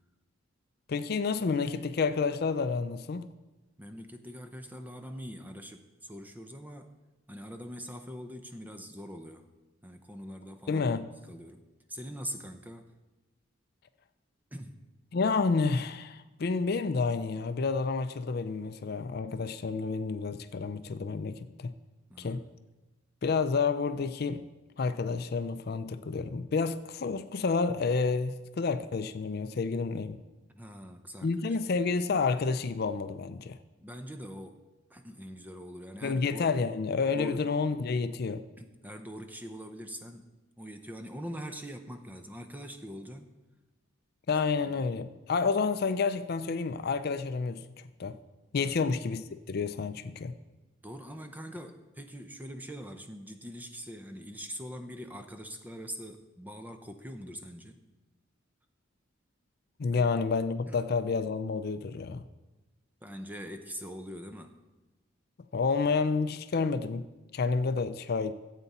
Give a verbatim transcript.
Peki nasıl memleketteki arkadaşlarla aran nasıl? Memleketteki arkadaşlarla aram iyi. Araşıp soruşuyoruz ama hani arada mesafe olduğu için biraz zor oluyor. Hani konularda Değil falan mi? yalnız kalıyorum. Senin nasıl kanka? Yani benim, benim de aynı ya. Biraz aram açıldı benim mesela. Arkadaşlarımla benim de birazcık aram açıldı memlekette. Aha. Ki biraz daha buradaki arkadaşlarımla falan takılıyorum. Biraz bu sefer e, kız arkadaşımlayım ya. Sevgilimleyim. Ha, kız İnsanın arkadaş. sevgilisi arkadaşı gibi olmalı bence. Bence de o en güzel olur. Yani her Yani yeter doğru yani. Öyle bir durum doğru olunca yetiyor. eğer doğru kişiyi bulabilirsen o yetiyor. Hani onunla her şeyi yapmak lazım. Arkadaş gibi olacaksın. Aynen öyle. Ay, o zaman sen gerçekten söyleyeyim mi? Arkadaş aramıyorsun çok da. Yetiyormuş gibi hissettiriyor sana çünkü. Doğru ama kanka peki şöyle bir şey de var. Şimdi ciddi ilişkisi yani ilişkisi olan biri arkadaşlıklar arası bağlar kopuyor mudur sence? Yani bence mutlaka bir azalma oluyordur ya. Bence etkisi oluyor değil mi? Olmayan hiç görmedim. Kendimde de şahit.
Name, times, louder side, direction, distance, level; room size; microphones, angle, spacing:
voice 1, 0.9-3.3 10.7-11.1 15.1-21.7 22.2-22.4 23.2-24.5 24.8-30.2 31.2-33.6 36.0-38.4 44.3-47.6 48.0-48.2 48.5-50.4 59.8-62.2 65.5-67.0 67.3-68.3, left 4 dB, 50° left, 0.4 m, -29 dB
voice 2, 3.8-7.0 7.3-9.5 9.8-11.6 11.9-12.9 14.5-14.8 22.1-22.5 30.5-31.6 33.8-34.6 34.9-36.4 37.1-37.5 38.6-40.3 40.6-43.3 44.6-44.8 48.6-48.9 50.8-57.8 59.9-60.1 60.7-60.8 63.0-64.6, equal, 10° right, 0.6 m, -43 dB
14.5 x 8.1 x 4.2 m
head